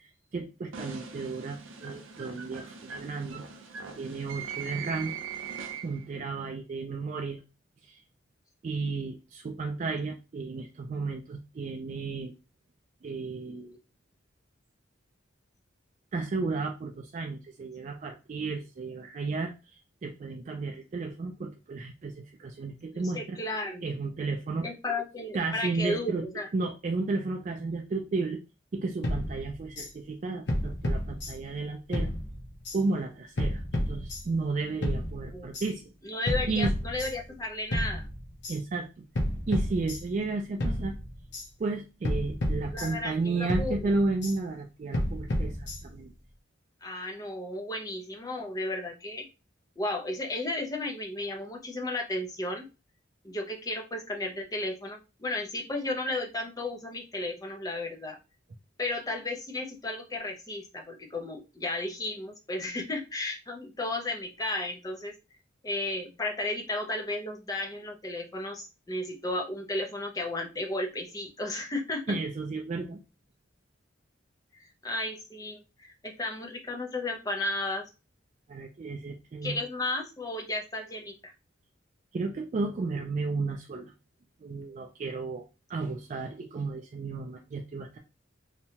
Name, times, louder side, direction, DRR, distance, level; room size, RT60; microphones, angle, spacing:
voice 1, 0.0-3.4 4.0-5.1 5.8-7.4 7.8-8.0 8.6-12.3 13.0-13.8 16.1-24.7 25.3-26.2 26.5-28.4 28.7-32.1 32.7-35.8 36.5-36.7 38.5-39.0 39.5-41.0 41.6-46.1 72.1-73.0 78.5-79.6 82.1-83.9 84.4-88.0, right 3 dB, 40° right, 3 dB, 0.3 m, -33 dB
sound 1, 0.7-6.2, right 7 dB, 90° right, 0.6 m, -41 dB
voice 2, 22.9-23.9 24.6-26.5 35.3-35.5 36.0-38.0 42.7-43.8 46.8-49.3 49.8-52.7 53.2-58.2 58.8-65.1 65.6-72.2 74.5-77.9 79.4-81.3, left 2 dB, 20° left, 2 dB, 0.5 m, -34 dB
sound 2, 29.0-29.9 30.5-31.6 31.9-32.8 33.4-34.5 34.8-35.7 36.3-37.4 37.7-38.6 39.2-40.3 40.6-41.5 42.0-43.2 43.5-44.4 44.9-46.1, left 1 dB, 60° left, 0.8 m, -31 dB
2.8 x 2.2 x 2.8 m, 0.28 s
head